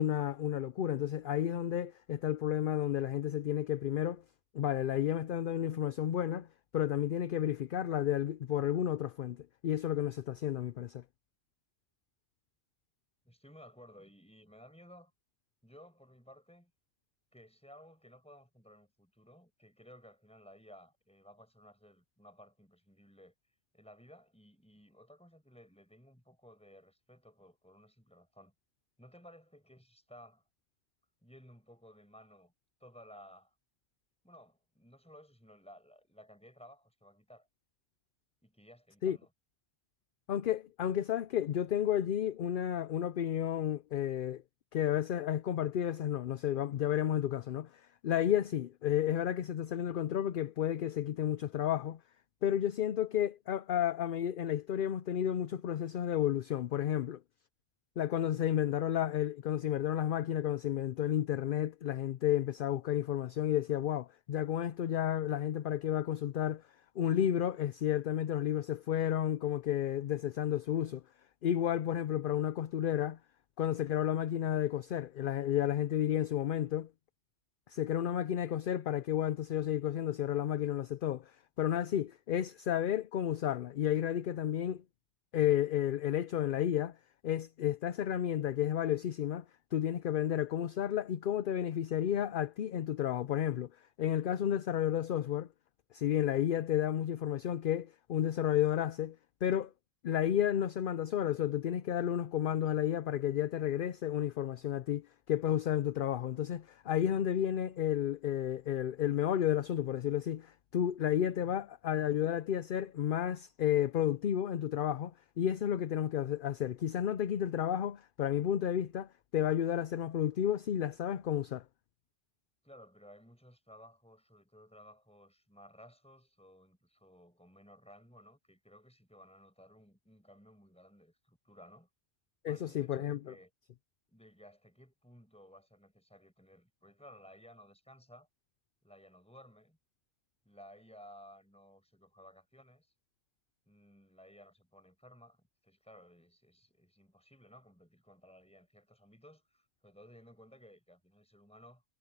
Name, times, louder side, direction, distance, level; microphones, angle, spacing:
voice 1, 0.0-4.2 4.5-6.5 6.7-11.0 39.0-39.2 40.3-44.4 44.7-52.0 52.4-57.2 58.0-66.6 67.0-71.0 71.4-73.2 73.6-76.9 77.7-81.3 81.6-84.8 85.3-87.0 87.2-89.4 89.7-93.7 94.0-95.5 95.9-99.7 100.0-121.6 132.4-133.3, left 10 dB, 60° left, 0.7 m, -32 dB
voice 2, 13.3-15.1 15.6-16.7 17.3-23.3 23.7-28.5 29.0-30.4 31.2-32.5 32.8-33.5 34.2-37.5 38.4-39.3 111.4-111.7 122.6-131.9 132.5-133.5 134.1-138.3 138.8-139.8 140.5-142.9 143.7-151.8, equal, 5° left, 5.4 m, -57 dB
omnidirectional pair, 1.1 m